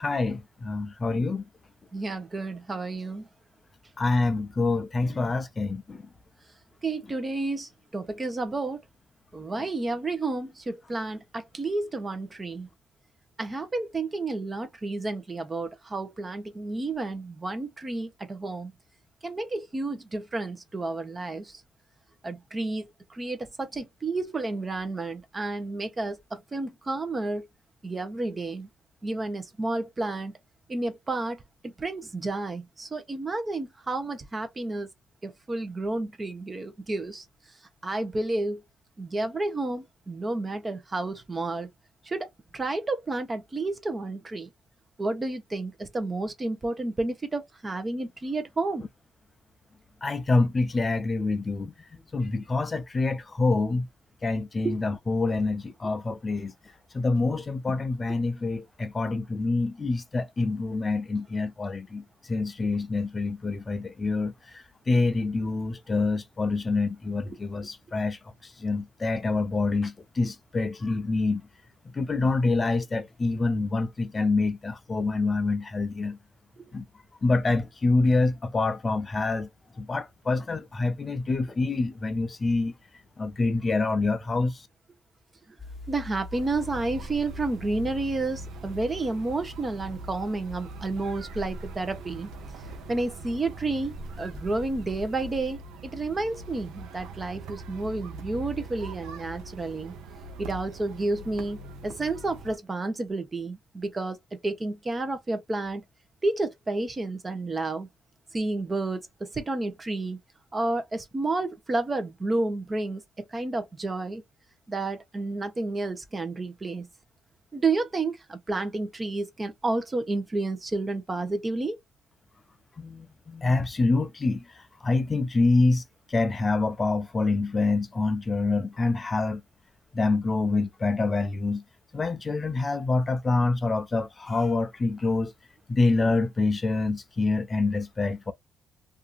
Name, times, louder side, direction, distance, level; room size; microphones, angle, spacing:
voice 1, 0.0-1.4 4.0-6.0 9.6-9.7 50.0-51.7 52.1-53.9 54.2-56.5 56.9-71.4 71.9-76.2 76.7-76.8 77.2-79.5 79.8-82.7 83.2-84.7 122.8-125.8 126.1-129.4 129.9-131.6 131.9-135.3 135.7-138.3, left 3 dB, 30° left, 0.4 m, -26 dB
voice 2, 1.9-3.3 6.8-8.8 9.3-12.7 13.4-18.7 19.2-21.6 22.2-27.5 27.8-28.7 29.0-30.3 30.7-34.9 35.2-37.2 37.8-38.6 39.0-41.7 42.0-42.3 42.5-44.5 45.0-48.9 54.6-54.8 76.6-76.7 85.9-92.3 92.9-99.9 100.4-105.8 106.2-107.9 108.3-110.2 110.5-114.2 114.7-116.9 117.5-121.8, right 2 dB, 25° right, 0.8 m, -31 dB
sound 1, 85.6-95.6, left 1 dB, 5° right, 1.1 m, -44 dB
sound 2, 86.3-102.6, right 4 dB, 85° right, 0.6 m, -43 dB
2.7 x 2.5 x 2.3 m
cardioid pair, 90°, 0 cm